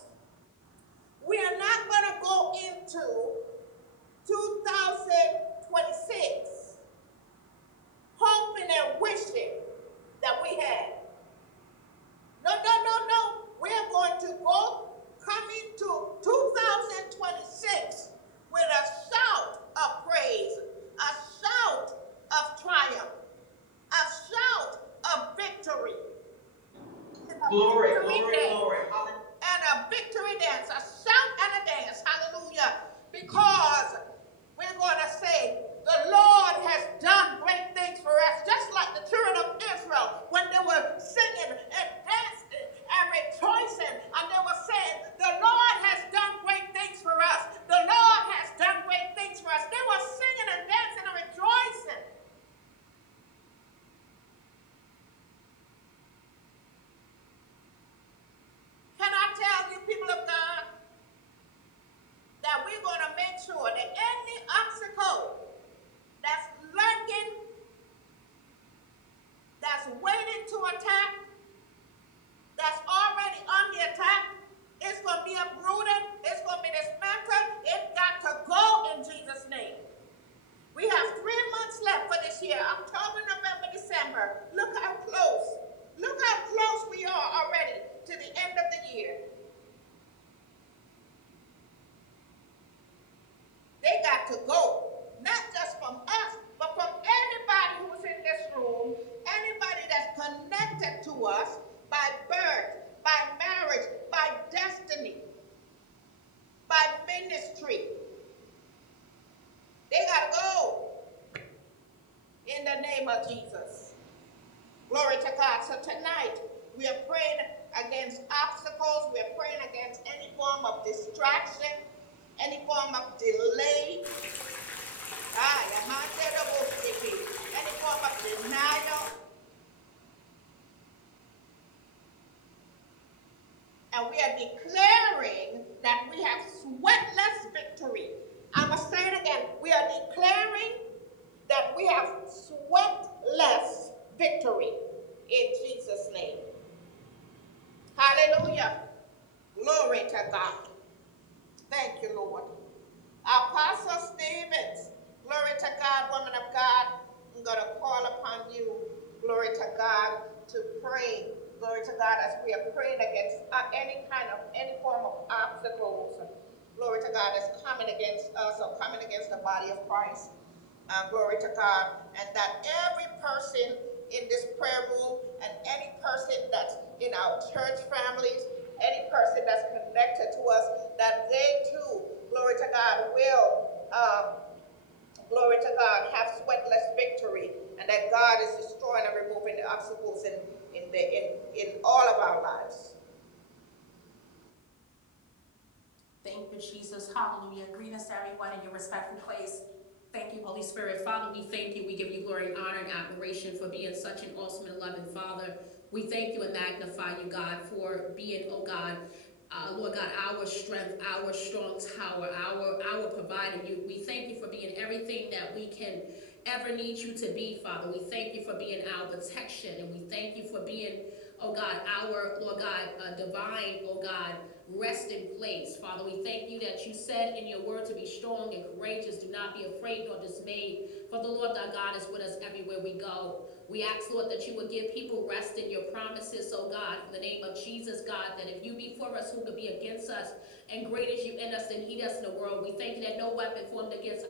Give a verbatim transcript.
We are not going to go into two thousand twenty-six hoping and wishing that we had. No, no, no, no. We are going to go coming to two thousand twenty-six with a shout of praise, a shout of triumph, a shout of victory. Glory, victory glory, dance, glory. And a victory dance, a shout and a dance. Hallelujah. Because we're going to say, the Lord has done great things for us, just like the children of Israel when they were singing and dancing and rejoicing, and they were saying, the Lord has done great things for us. The Lord has done great things for us. They were singing and dancing and rejoicing. Can I tell you, people of God, that we're going to make sure that any obstacle that's lurking, that's waiting to attack, that's already on the attack, it's going to be uprooted, it's going to be dismantled, it's got to go in Jesus' name. We have three months left for this year, October, November, December. Look how close, look how close we are already to the end of the year. They got to go, not just from us, but from anybody who's in this room, anybody that's connected to us by birth, by marriage, by destiny, by ministry. They got to go in the name of Jesus. Glory to God. So tonight, we are praying against obstacles. We are praying against any form of distraction, any form of delay, any form of denial. And we are declaring that we have sweatless victory. I must say it again. We are declaring that we have sweatless victory in Jesus' name. Hallelujah. Glory to God. Thank you, Lord. Apostle Stevens, glory to God, woman of God, I'm going to call upon you, glory to God, to pray, glory to God, as we are praying against uh, any kind of, any form of obstacles, glory to God, that's coming against us or coming against the body of Christ, uh, glory to God, and that every person in this prayer room and any person that's in our church families, any person that's connected to us, that they too, glory to God, will, um, glory to God, have sweatless victory, and that God is destroying and removing the obstacles in, in, the, in, in all of our lives. Thank you, Jesus. Hallelujah. Greetings to everyone in your respectful place. Thank you, Holy Spirit. Father, we thank you. We give you glory, honor, and admiration for being such an awesome and loving Father. We thank you and magnify you, God, for being, oh God, uh, Lord God, our strength, our strong tower, our, our provider. You, we thank you for being everything that we can ever need you to be, Father. We thank you for being our protection, and we thank you for being, oh God, our, Lord God, uh, divine, oh God, resting place. Father, we thank you that you said in your word to be strong and courageous. Do not be afraid nor dismayed, for the Lord thy God is with us everywhere we go. We ask, Lord, that you would give people rest in your promises, oh God, in the name of Jesus, God, that if you be for us, who could be against us? And great is you in us and he us in the world. We thank you that no weapon formed against us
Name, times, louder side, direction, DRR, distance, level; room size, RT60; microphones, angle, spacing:
voice 1, 1.2-3.3 4.3-5.3 5.7-6.3 8.2-9.5 10.2-10.9 12.4-13.3 13.6-14.7 15.2-18.1 18.5-19.5 19.8-20.5 21.0-21.8 22.3-23.1 23.9-24.7 25.0-25.9 27.4-27.5 27.9-28.6 29.4-32.7 33.1-33.9 34.6-35.5 35.9-40.8 41.1-47.4 47.7-52.0 59.0-60.6 62.4-65.3 66.2-67.4 69.6-71.1 72.6-74.2 74.8-79.7 80.8-83.6 83.9-85.4 86.0-87.8 88.1-89.1 93.8-94.7 95.2-96.3 96.6-98.9 99.3-101.4 101.9-102.6 103.0-103.8 104.1-105.1 106.7-107.8 109.9-110.7 112.5-113.6 114.9-116.3 116.7-117.4 117.7-118.5 118.8-121.7 122.4-124.0 125.3-127.2 127.5-129.1 133.9-136.4 136.6-138.1 138.5-140.8 141.5-142.0 142.5-142.9 143.2-143.6 144.2-144.7 145.3-146.4 148.0-148.7 149.6-150.5 151.7-152.4 153.2-154.7 155.2-156.8 157.3-158.8 159.2-160.2 160.5-161.2 161.6-165.5 165.8-166.1 166.8-170.2 170.9-171.8 172.1-173.8 174.1-176.6 177.0-178.4 178.8-180.6 181.0-182.0 182.3-183.5 183.9-184.3 185.3-187.5 187.8-190.4 190.7-191.3 191.5-192.7, right 5 dB, 75° right, 7 dB, 0.4 m, -28 dB
voice 2, 26.7-29.1, equal, 45° right, -3 dB, 0.9 m, -27 dB
sound 1, 124.0-129.1, left 2 dB, 10° left, 0.3 m, -39 dB
voice 3, 196.2-199.6 200.1-205.5 205.9-224.4 224.7-233.3 233.7-244.2, left 2 dB, 65° left, 3 dB, 0.6 m, -36 dB
4.2 x 2.8 x 3.0 m, 1.1 s
head